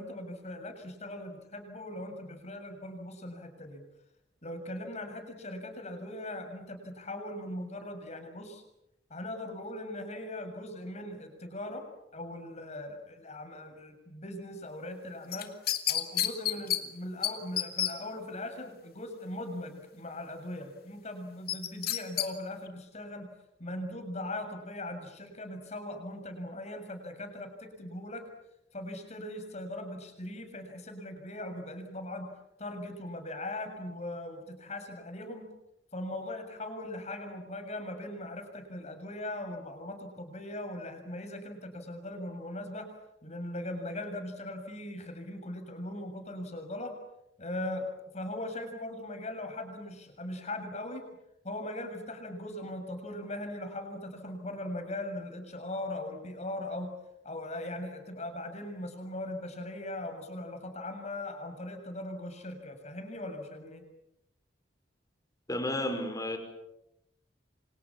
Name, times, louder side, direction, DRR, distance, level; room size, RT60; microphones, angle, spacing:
voice 1, 0.0-3.8 4.4-8.6 9.1-11.8 12.1-15.5 15.9-23.3 23.6-28.3 28.7-32.3 32.6-35.5 35.9-42.9 43.2-46.9 47.4-47.9 48.1-51.0 51.4-56.9 57.2-63.8, left 1 dB, 40° left, 6 dB, 7.0 m, -39 dB
sound 1, 15.3-16.8 17.2-17.3 17.6-17.9 21.5-22.3 22.7-22.8, left 11 dB, 60° left, 2.7 m, -29 dB
voice 2, 65.5-66.4, left 1 dB, 20° left, 6 dB, 5.8 m, -32 dB
30.0 x 26.0 x 7.4 m, 0.86 s
head